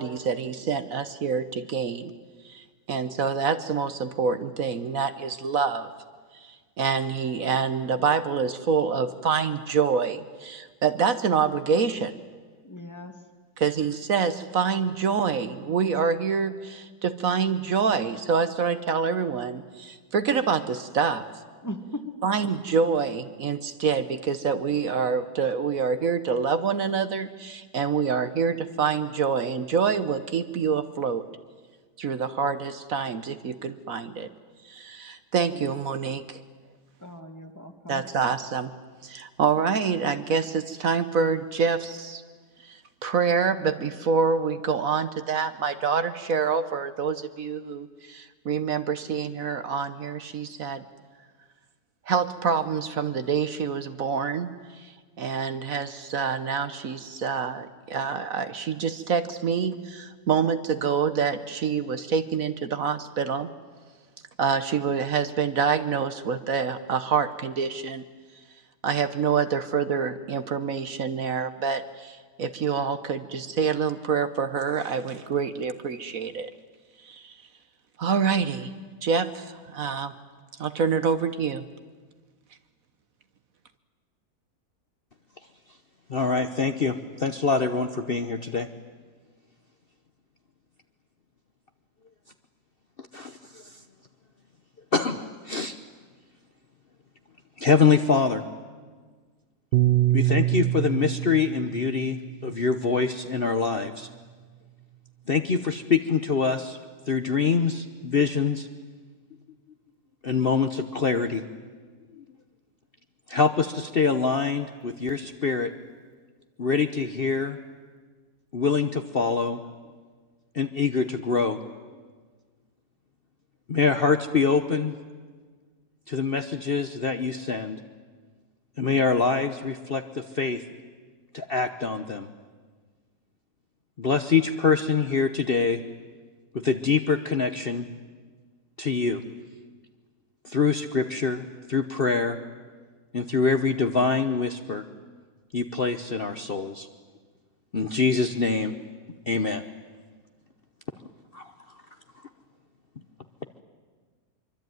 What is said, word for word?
that he sent us here to gain. And so that's the most important thing. That is love. And he and the Bible is full of find joy. But that's an obligation. Yes. Because he says find joy. We are here to find joy. So that's what I tell everyone. Forget about the stuff. Find joy instead, because that we are to, we are here to love one another, and we are here to find joy. And joy will keep you afloat through the hardest times if you can find it. Thank you, Monique. Oh, you're welcome. That's awesome. All right, I guess it's time for Jeff's prayer. But before we go on to that, my daughter Cheryl, for those of you who remember seeing her on here, she's had health problems from the day she was born, and has uh, now she's uh, uh, she just texted me moments ago that she was taken into the hospital. Uh, she has been diagnosed with a, a heart condition. I have no other further information there, but if you all could just say a little prayer for her, I would greatly appreciate it. All righty, Jeff, uh, I'll turn it over to you. All right, thank you. Thanks a lot, everyone, for being here today. Heavenly Father, we thank you for the mystery and beauty of your voice in our lives. Thank you for speaking to us through dreams, visions, and moments of clarity. Help us to stay aligned with your Spirit, ready to hear, willing to follow, and eager to grow. May our hearts be open to the messages that you send, and may our lives reflect the faith to act on them. Bless each person here today with a deeper connection to you through Scripture, through prayer, and through every divine whisper you place in our souls. In Jesus' name, amen.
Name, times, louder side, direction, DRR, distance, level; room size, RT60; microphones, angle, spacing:
voice 1, 0.0-2.1 2.4-5.9 6.4-12.2 13.6-21.2 22.2-31.2 32.0-34.3 34.7-36.4 37.9-38.7 39.0-42.2 42.6-50.8 52.1-54.5 54.8-54.9 55.2-63.5 64.4-68.0 68.8-76.5 77.0-77.3 78.0-78.7 79.0-80.1 80.6-81.6, right 6 dB, 60° right, 11 dB, 1.3 m, -26 dB
voice 2, 12.6-13.2 21.6-22.3 35.5-35.8 37.0-38.0, left 1 dB, 10° left, 6 dB, 1.8 m, -38 dB
voice 3, 85.4-85.8 86.1-88.7 93.0-93.8 94.9-95.8 97.6-98.4 100.1-104.1 105.3-106.8 107.0-108.7 110.2-111.4 112.1-112.2 113.3-115.7 116.6-117.6 118.5-119.6 120.5-121.6 123.7-124.9 126.1-127.8 128.8-130.6 131.3-132.3 134.0-135.8 136.5-137.9 138.8-139.2 140.4-142.4 143.1-144.8 145.5-146.9 147.7-148.7 149.3-149.6 151.3-151.8 152.1-152.3, left 5 dB, 40° left, 7 dB, 1.0 m, -25 dB
Piano, 99.7-104.2, right 15 dB, 85° right, 1.6 m, -26 dB
24.5 x 24.0 x 9.3 m, 1.5 s
omnidirectional pair, 1.7 m